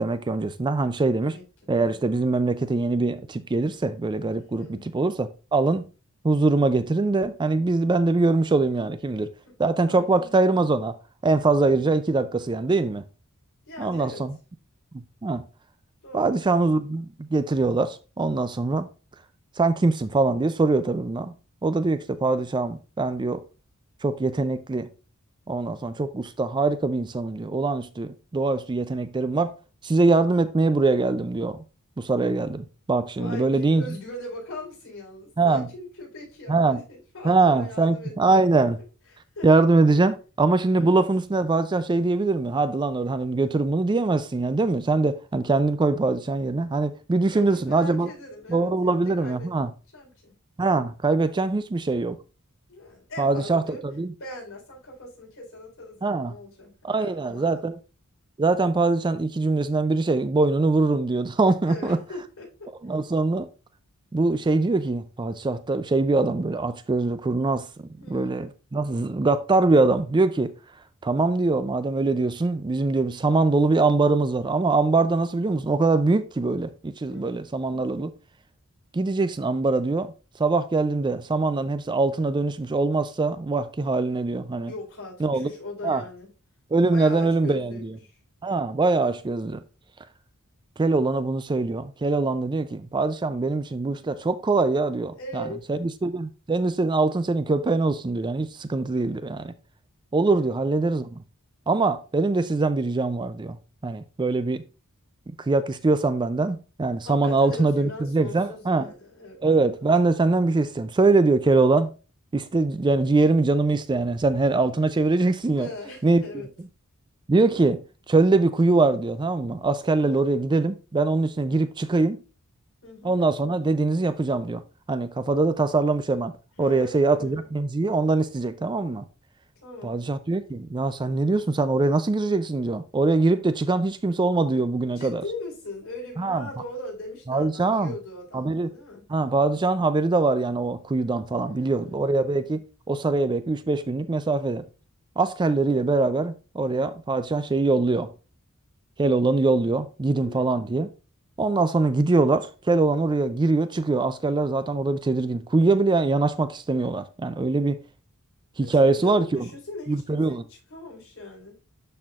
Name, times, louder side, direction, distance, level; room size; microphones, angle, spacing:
voice 1, 0.0-1.3 1.7-5.9 6.2-9.3 9.6-10.9 11.2-13.0 13.8-14.3 15.2-15.4 16.1-18.9 19.6-21.3 21.6-23.4 24.0-24.9 25.5-29.5 29.8-31.6 32.0-33.8 35.4-35.7 36.5-36.8 37.2-38.8 39.4-48.1 48.5-49.7 50.6-52.2 53.2-54.1 56.0-56.3 56.8-57.8 58.4-62.0 62.8-63.5 64.1-67.7 68.1-70.5 71.0-78.1 78.9-80.1 80.4-84.7 85.2-85.5 85.8-86.0 86.7-87.9 88.4-89.6 90.8-99.5 100.1-101.2 101.7-103.6 103.8-104.6 105.4-108.9 109.4-111.9 112.3-115.7 116.0-116.2 117.3-117.8 118.1-122.2 123.0-124.6 124.9-126.3 126.6-129.0 129.8-135.2 136.2-136.5 137.3-137.9 138.3-138.7 139.1-142.6 142.9-144.6 145.2-148.1 149.0-150.9 151.4-157.8 158.6-159.5 159.9-160.4, right 3 dB, 20° right, 0.4 m, -23 dB
voice 2, 1.2-1.7 4.6-4.9 9.9-10.4 13.7-14.3 16.0-16.4 33.2-38.4 39.4-39.7 40.6-41.1 47.2-49.5 49.9-50.3 52.7-53.8 54.2-57.7 61.6-62.7 68.0-68.4 77.1-77.5 84.6-86.3 86.9-88.1 95.2-95.7 100.1-100.6 107.1-109.4 115.6-116.5 120.0-120.3 122.8-123.2 126.6-127.5 129.6-130.0 134.9-139.1 141.2-142.1 150.2-150.6 158.6-161.6, left 1 dB, 65° left, 3.9 m, -40 dB
12.0 x 4.3 x 2.4 m
head